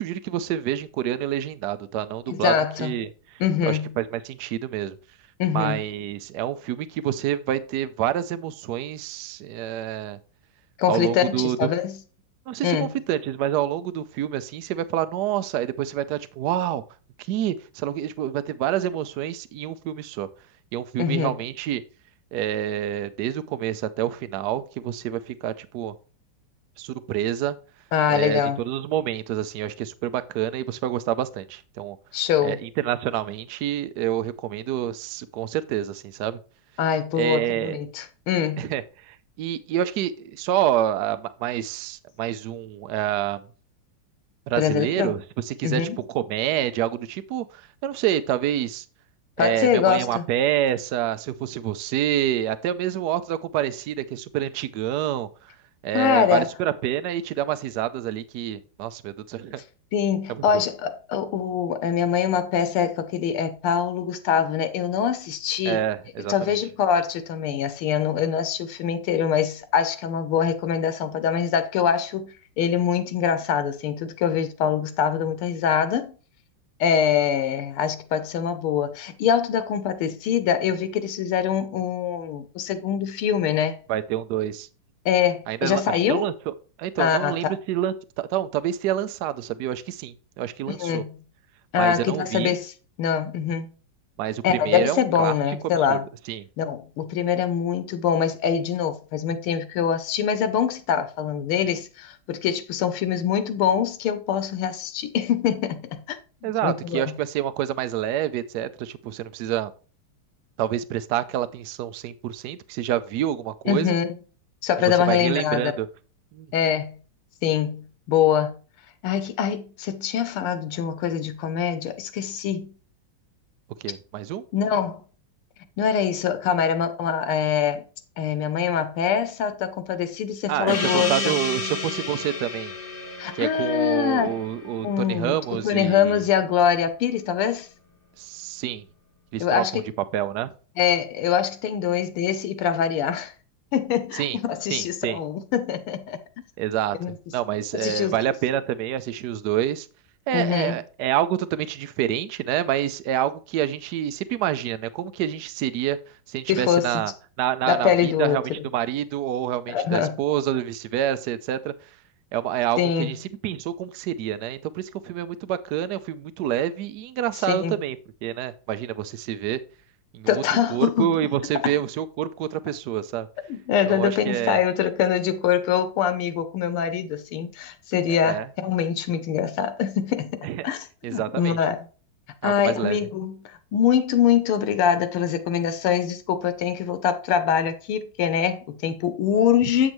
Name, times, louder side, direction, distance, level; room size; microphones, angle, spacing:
voice 1, 0.0-3.1 3.7-5.0 5.5-10.2 10.9-11.7 12.5-16.8 17.3-20.3 20.7-21.8 22.3-25.9 26.8-27.6 28.1-32.0 32.4-36.4 37.1-37.8 38.6-43.4 44.5-48.8 49.4-55.3 55.8-59.6 60.3-60.6 65.6-66.6 83.9-84.7 85.5-86.5 86.8-91.0 91.8-92.5 94.2-95.4 95.9-96.0 96.3-96.4 106.4-109.7 110.6-114.0 115.1-115.9 116.3-116.5 123.8-124.4 130.5-132.7 133.3-136.2 138.2-138.8 139.3-139.8 140.1-140.5 144.1-144.4 144.7-145.2 146.6-149.9 150.3-156.0 156.3-157.1 157.4-161.7 162.3-168.0 168.2-169.6 170.1-170.4 170.7-173.3 173.9-174.6 178.2-178.5 180.4-180.7 181.0-181.6 182.4-183.0, right 11 dB, 75° right, 0.9 m, -27 dB
voice 2, 2.3-2.9 3.4-3.9 5.4-5.8 10.8-12.0 12.6-12.9 21.0-21.4 27.9-28.6 32.1-32.6 36.8-38.7 44.6-45.1 45.6-46.0 49.4-50.2 55.9-56.5 59.9-65.8 66.3-76.1 76.8-83.8 85.0-86.3 87.0-87.6 90.7-91.2 91.7-92.7 93.0-93.7 94.4-96.0 96.6-106.2 106.4-107.1 113.7-114.1 114.6-115.7 116.5-117.0 117.4-118.6 119.0-122.7 124.5-125.0 125.8-127.8 128.2-131.3 133.2-137.7 139.4-139.8 140.8-143.3 143.7-146.2 147.0-147.2 147.7-148.1 150.3-150.8 156.5-156.9 157.7-158.4 159.7-160.2 162.8-163.1 167.5-167.8 170.3-171.1 171.6-171.8 173.5-181.8 182.4-183.4 183.7-189.9, left 8 dB, 85° left, 1.6 m, -24 dB
Gong, 130.7-135.7, left 2 dB, 40° left, 0.8 m, -31 dB
8.2 x 6.3 x 3.1 m
omnidirectional pair, 2.3 m